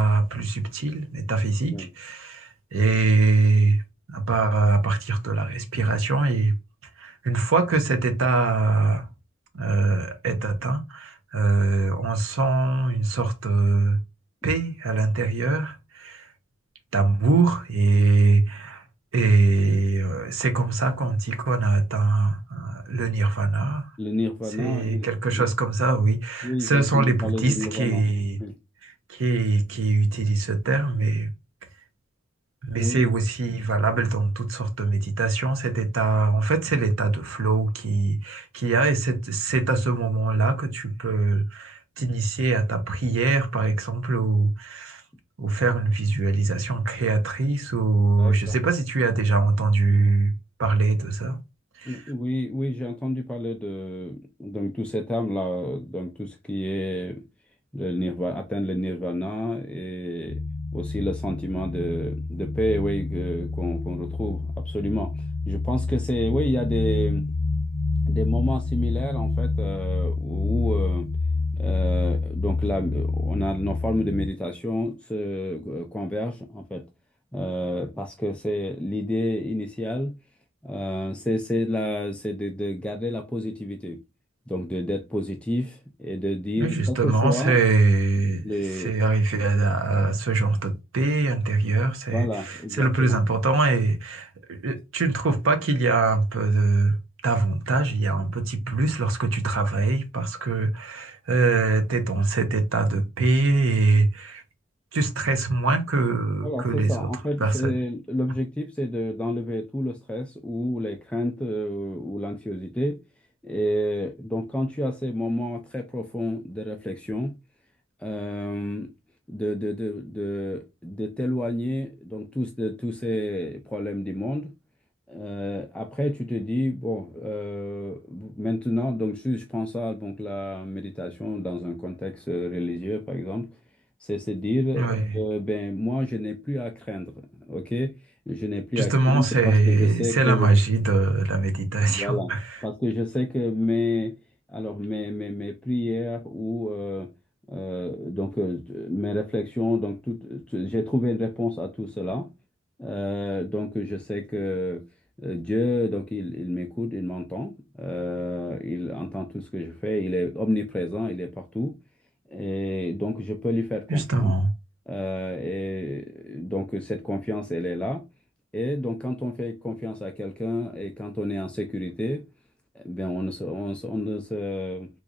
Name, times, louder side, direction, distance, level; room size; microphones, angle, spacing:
voice 1, 0.0-3.8 4.1-6.5 7.0-9.1 9.5-14.0 14.4-16.3 16.9-18.8 19.1-23.9 24.6-28.4 28.8-31.3 32.6-45.0 45.4-50.3 50.6-51.4 51.8-52.0 86.6-88.5 88.7-97.0 97.2-104.4 104.9-107.1 107.4-107.8 134.8-135.2 138.8-142.6 163.9-164.5, right 3 dB, 85° right, 0.7 m, -23 dB
voice 2, 24.0-25.1 25.3-25.5 26.4-28.0 28.4-28.6 32.7-33.1 48.2-48.6 51.9-57.2 57.7-60.4 60.7-67.2 68.1-71.1 71.5-76.8 77.3-80.1 80.6-84.0 84.5-87.6 88.4-88.9 92.1-93.2 106.4-113.0 113.4-117.3 118.0-118.9 119.3-124.5 125.1-133.5 134.0-137.9 138.3-140.5 141.8-142.3 142.6-144.1 144.5-147.1 147.5-152.3 152.8-154.8 155.2-161.7 162.3-164.3 164.9-168.0 168.5-172.2 172.8-174.9, left 1 dB, 5° left, 0.3 m, -29 dB
sound 1, 60.3-74.3, left 3 dB, 85° left, 0.5 m, -27 dB
3.6 x 3.1 x 2.5 m
head